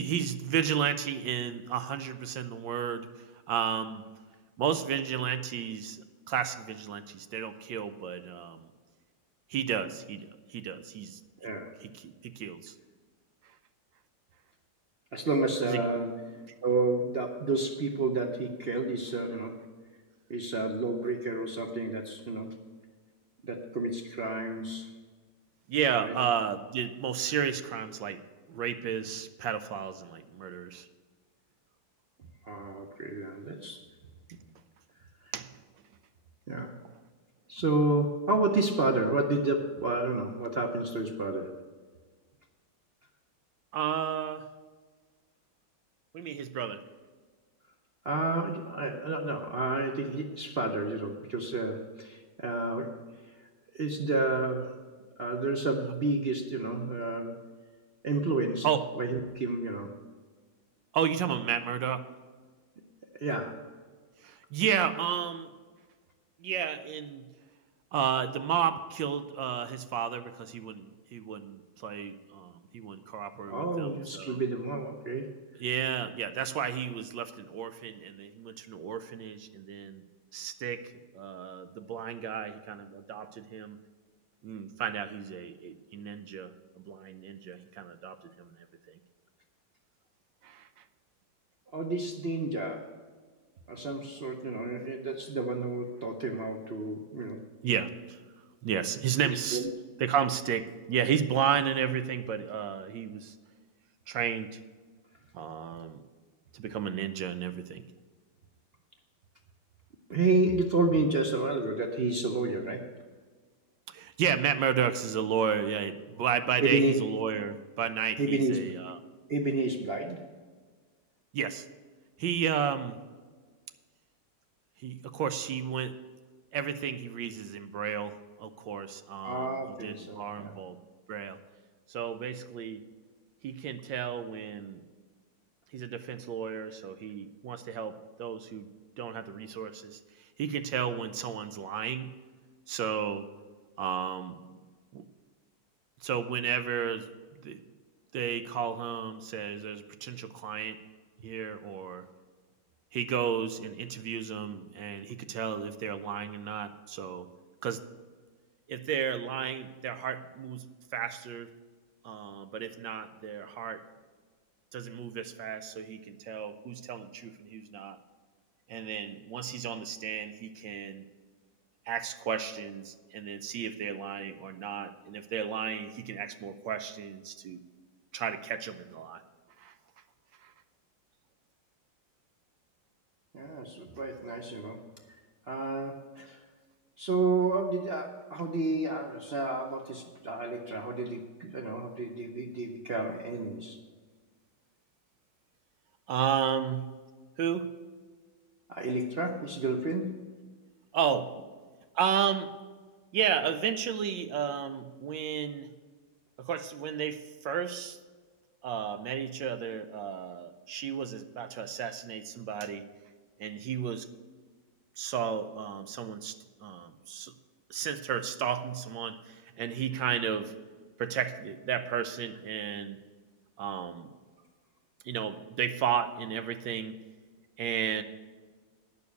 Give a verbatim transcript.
he's vigilante in one hundred percent of the word. Um, most vigilantes, classic vigilantes, they don't kill, but um, he does. He does. He does. He's he he kills. As long as uh, oh, that, those people that he killed is uh, you know is a lawbreaker or something that's you know that commits crimes. Yeah, Right. uh, the most serious crimes like rapists, pedophiles, and like murderers. Ah, okay, yeah, that's yeah. So how about his father? What did the uh, I don't know what happens to his father? Uh, we mean his brother. Uh, I, I don't know. I think his father, you know, because uh, uh, is the uh, there's a biggest, you know, uh, influence by Oh, him, you know. oh, you talking about Matt Murdock? Yeah, Yeah. Um. Yeah, and uh, the mob killed uh his father because he wouldn't he wouldn't play um he wouldn't cooperate with oh, them. it's could be So the mom. Okay. yeah, yeah, that's why he was left an orphan, and then he went to an orphanage, and then Stick, uh, the blind guy, he kind of adopted him. Mm, find out he's a, a, a ninja, a blind ninja. He kind of adopted him and everything. Oh, this ninja, uh, some sort, you know, eh, that's the one who taught him how to, you know, Yeah. Yes. His name is. well, They call him Stick. Yeah, he's blind and everything, but uh, he was trained um, to become a ninja and everything. he, you told me just a while ago that he's a lawyer, right? Yeah, Matt Murdock is a lawyer. Yeah, by by Even day he's a he, lawyer. By night even he's he's, a uh, even he's blind. yes. He um he of course he went everything he reads is in Braille. Of course, um Ah, he okay, did so yeah. horrible Braille. So basically, he can tell when he's a defense lawyer, so he wants to help those who don't have the resources. He can tell when someone's lying. So um so whenever th- they call him, says there's a potential client here, or he goes and interviews them, and he could tell if they're lying or not. So, because if they're lying, their heart moves faster, uh, but if not, their heart doesn't move as fast. So he can tell who's telling the truth and who's not. And then once he's on the stand, he can ask questions and then see if they're lying or not. And if they're lying, he can ask more questions to try to catch them in the lie. Yeah, so quite nice, you know. Uh, so how did uh, how the uh, so about this uh, Electra? How did they, you know, how did they, they they become enemies? Um, who? Uh, Electra, his girlfriend. Oh, um, yeah. Eventually, um, when, of course, when they first uh, met each other, uh, she was about to assassinate somebody, and he was saw um, someone st- um, s- sensed her stalking someone, and he kind of protected that person, and um, you know they fought and everything, and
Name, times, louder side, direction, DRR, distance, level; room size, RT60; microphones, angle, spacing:
voice 1, 0.0-4.0 4.6-8.7 9.5-11.2 11.8-12.7 15.6-15.8 25.7-28.2 28.5-30.9 35.3-35.5 36.8-36.9 43.7-44.5 46.1-46.8 58.6-58.8 60.9-62.0 64.2-65.5 66.4-67.2 67.9-74.4 75.6-80.0 80.3-83.8 84.4-86.5 86.8-88.5 88.9-89.0 90.4-90.7 97.6-98.2 98.6-99.7 100.0-103.3 104.1-104.6 105.3-106.0 106.5-107.8 113.9-119.0 121.3-121.7 122.2-123.0 124.8-125.9 126.5-130.8 131.1-131.4 131.9-132.8 133.4-134.8 135.7-137.9 138.2-138.7 139.0-140.0 140.4-142.1 142.7-143.3 143.8-144.4 144.9-145.0 146.0-147.0 147.4-147.6 148.1-150.8 151.2-152.0 152.9-157.3 157.6-157.8 158.7-160.6 160.9-161.5 162.0-163.8 164.7-168.0 168.7-171.1 171.9-177.6 178.1-179.2 179.6-179.7 180.4-180.5 196.1-196.9 197.4-197.7 200.9-201.3 201.9-202.5 203.1-205.7 206.4-208.0 208.6-212.9 213.4-214.1 215.0-217.3 217.7-220.5 221.0-223.0 223.6-224.1 225.0-227.0 227.6-228.0, right 8 dB, 75° right, 11 dB, 1.3 m, -33 dB
voice 2, 11.4-11.7 15.1-16.4 16.6-19.5 20.3-22.6 23.4-24.9 26.0-26.1 32.5-33.8 35.2-35.3 36.5-36.7 37.5-41.6 48.0-53.0 53.4-53.5 53.7-54.8 55.2-57.4 58.0-58.7 59.0-60.0 63.1-63.6 73.5-75.3 91.7-92.9 93.7-97.4 99.5-99.7 110.1-112.9 116.6-117.0 118.2-118.7 119.3-120.2 129.2-130.5 183.3-184.8 185.5-186.4 187.0-193.8 198.7-200.2, right 3 dB, 60° right, 3 dB, 0.6 m, -30 dB
9.4 x 6.8 x 8.1 m, 1.5 s
omnidirectional pair, 2.1 m